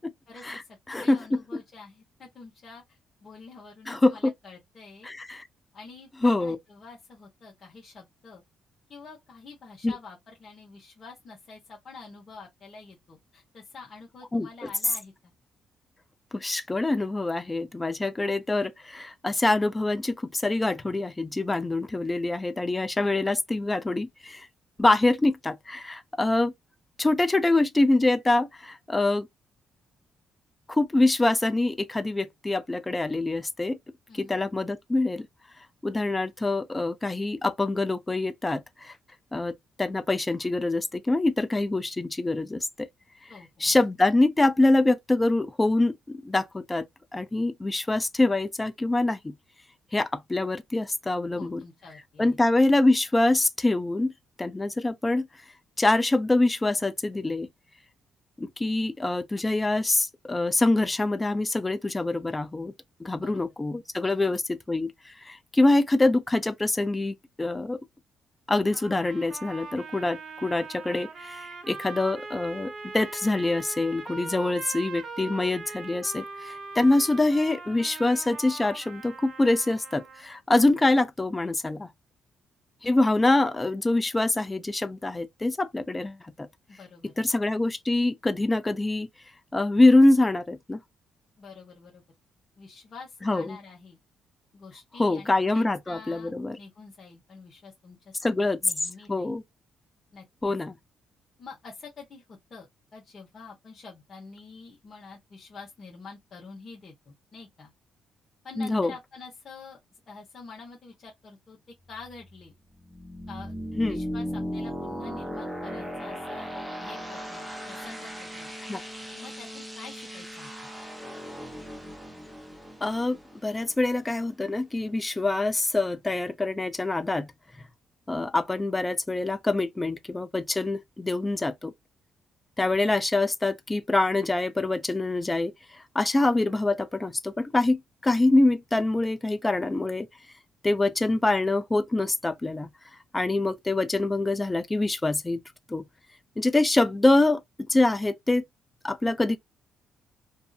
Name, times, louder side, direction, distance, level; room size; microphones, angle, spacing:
voice 1, 0.3-5.1 5.7-8.4 8.9-15.3 34.1-34.4 43.3-43.5 51.3-52.4 63.1-63.4 64.0-64.4 86.7-87.3 91.4-92.0 92.6-94.0 94.5-99.3 100.1-100.6 101.4-107.7 108.4-109.8 110.1-111.6 111.9-112.5 113.3-116.5 116.8-118.5 119.1-120.7, left 4 dB, 45° left, 1.0 m, -47 dB
voice 2, 0.9-1.4 3.9-4.3 5.0-5.4 6.2-6.6 9.8-9.9 14.3-14.5 16.3-24.5 24.8-26.5 27.0-29.3 30.7-33.8 34.2-35.3 35.8-38.9 39.3-39.5 39.8-42.9 43.6-46.8 47.1-49.3 49.9-51.6 52.2-54.1 54.4-55.3 55.8-57.5 58.4-62.7 63.0-64.4 64.7-67.8 68.5-81.9 82.8-86.5 87.2-89.1 89.5-90.8 93.2-93.6 95.0-96.6 98.2-98.6 99.1-99.4 100.4-100.7 108.6-108.9 113.8-114.0 118.7-118.8 122.8-127.3 128.1-131.7 132.6-140.1 140.6-142.7 143.1-145.4 145.7-145.8 146.4-147.4 147.7-148.4 148.8-149.4, left 2 dB, 20° left, 0.5 m, -25 dB
sound 1, 68.7-80.4, right 4 dB, 55° right, 0.9 m, -41 dB
sound 2, 111.8-124.4, equal, 5° right, 0.8 m, -37 dB
2.6 x 2.5 x 2.3 m
cardioid pair, 90°, 0 cm